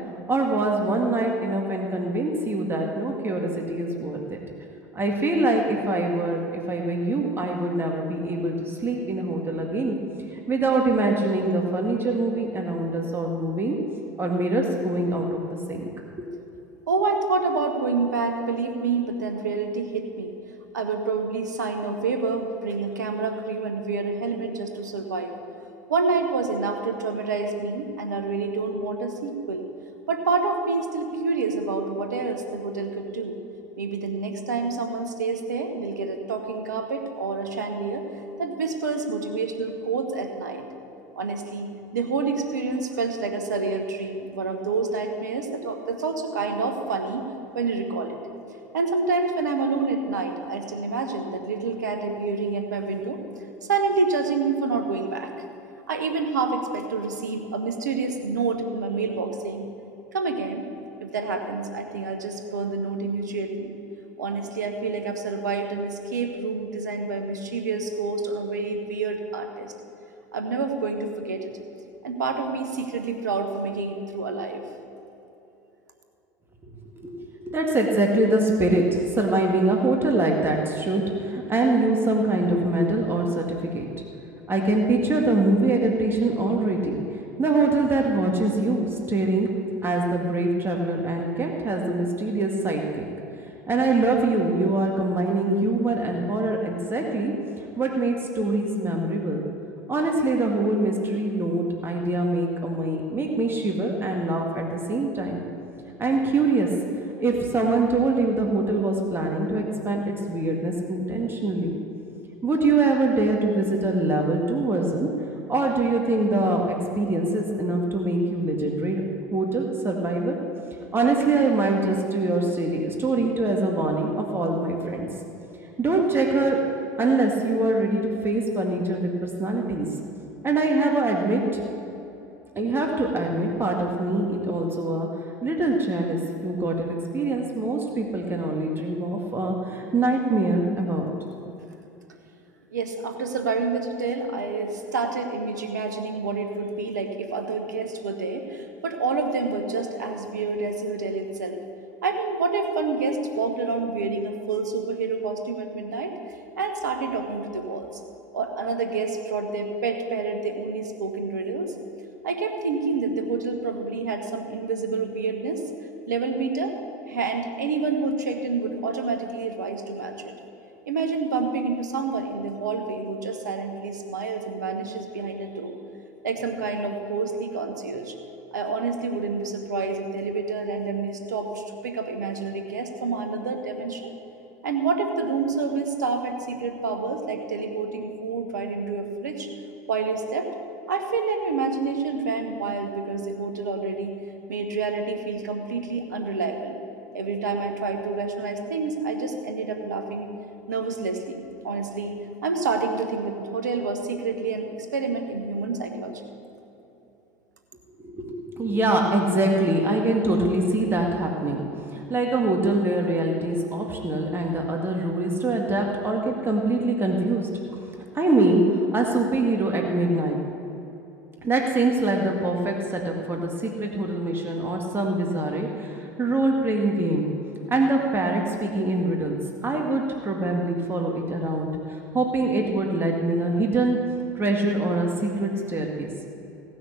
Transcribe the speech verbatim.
Or was one night enough and convince you that no curiosity is worth it? I feel like if I were if I were you, I would never be able to sleep in a hotel again without imagining the furniture moving around us or moving or mirrors going out of the sink. Oh, I thought about going back, believe me, but then reality hit me. I would probably sign a waiver, bring a camera crew, and wear a helmet just to survive. One night was enough to traumatize me, and I really don't want a sequel. But part of me is still curious about what else the hotel could do. Maybe the next time someone stays there, they'll get a talking carpet or a chandelier that whispers motivational quotes at night. Honestly, the whole experience felt like a surreal dream, one of those nightmares that, that's also kind of funny when you recall it. And sometimes when I'm alone at night, I still imagine that little cat appearing at my window, silently judging me for not going back. I even half expect to receive a mysterious note in my mailbox saying, "Come again." If that happens, I think I'll just burn the note immediately. Honestly, I feel like I've survived an escape room designed by a mischievous ghost or a very weird artist. I'm never going to forget it, and part of me is secretly proud for making it through alive. That's exactly the spirit, surviving a hotel like that should and use some kind of medal or certificate. I can picture the movie adaptation already. The hotel that watches you, staring as the brave traveler and cat has the mysterious sidekick. And I love you, you are combining humor and horror exactly what makes stories memorable. Honestly, the whole mystery note idea make, a, make me shiver and laugh at the same time. I'm curious if someone told you the hotel was planning to expand its weirdness intentionally. Would you ever dare to visit a level two version, or do you think the experience is enough to make you legendary hotel survivor? Honestly, I might just do your story story to as a warning of all my friends. Don't check her unless you are ready to face furniture with personalities. And I have to admit, I have to admit, part of me is also a little jealous. You got an experience most people can only dream of a nightmare about. Yes, after surviving the hotel, I started image imagining what it would be like if other guests were there, but all of them were just as weird as the hotel itself. I mean, what if one guest walked around wearing a full superhero costume at midnight and started talking to the walls? Or another guest brought their pet parrot they only spoke in riddles? I kept thinking that the hotel probably had some invisible weirdness level meter, and anyone who checked in would automatically rise to match it. Imagine bumping into someone in the hallway who just silently smiles and vanishes behind a door, like some kind of ghostly concierge. I honestly wouldn't be surprised if the elevator randomly stopped to pick up imaginary guests from another dimension. And what if the room service staff had secret powers like teleporting food right into a fridge while you slept? I feel like my imagination ran wild because the hotel already made reality feel completely unreliable. Every time I tried to rationalize things, I just ended up laughing nervously. Honestly, I'm starting to think that the hotel was secretly an experiment in human psychology. Yeah, exactly. I can totally see that happening. Like a hotel where reality is optional and the other rule is to adapt or get completely confused. I mean, a superhero at midnight. That seems like the perfect setup for the secret hotel mission or some bizarre role playing game. And the parrot speaking in riddles. I would probably follow it around, hoping it would lead me a hidden treasure or a secret staircase.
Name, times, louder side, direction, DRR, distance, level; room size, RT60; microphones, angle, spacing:
voice 1, 0.3-4.4 4.9-10.0 10.3-13.7 14.2-15.4 15.7-15.9 16.2-16.3 76.6-83.9 84.5-87.0 87.4-89.5 89.8-93.1 93.7-99.4 99.9-105.4 106.0-106.7 107.2-111.8 112.4-115.1 115.5-119.0 119.3-120.4 120.9-125.1 125.8-126.6 127.0-129.9 130.4-131.6 132.6-135.1 135.4-141.1 208.0-211.7 211.9-217.5 218.1-220.4 221.4-227.3 227.7-229.4 229.6-234.0 234.4-236.1, right 2 dB, 25° right, 1 dB, 2.1 m, -24 dB
voice 2, 16.9-20.4 20.7-25.3 25.9-29.6 30.1-33.4 33.8-38.1 38.4-40.6 41.2-47.2 47.5-48.2 48.7-53.2 53.7-55.3 55.9-59.6 60.1-60.7 61.0-63.8 64.2-69.7 70.3-71.6 72.0-74.6 142.7-151.6 152.0-156.1 156.6-158.0 158.3-161.7 162.2-165.6 166.1-166.8 167.1-170.3 170.9-175.8 176.2-178.1 178.5-184.1 184.6-189.5 189.9-190.5 190.9-194.2 194.5-196.8 197.1-200.3 200.7-206.3, right 4 dB, 85° right, 6 dB, 1.2 m, -28 dB
17.0 x 6.4 x 8.3 m, 3.0 s
hypercardioid pair, 75°, 9 cm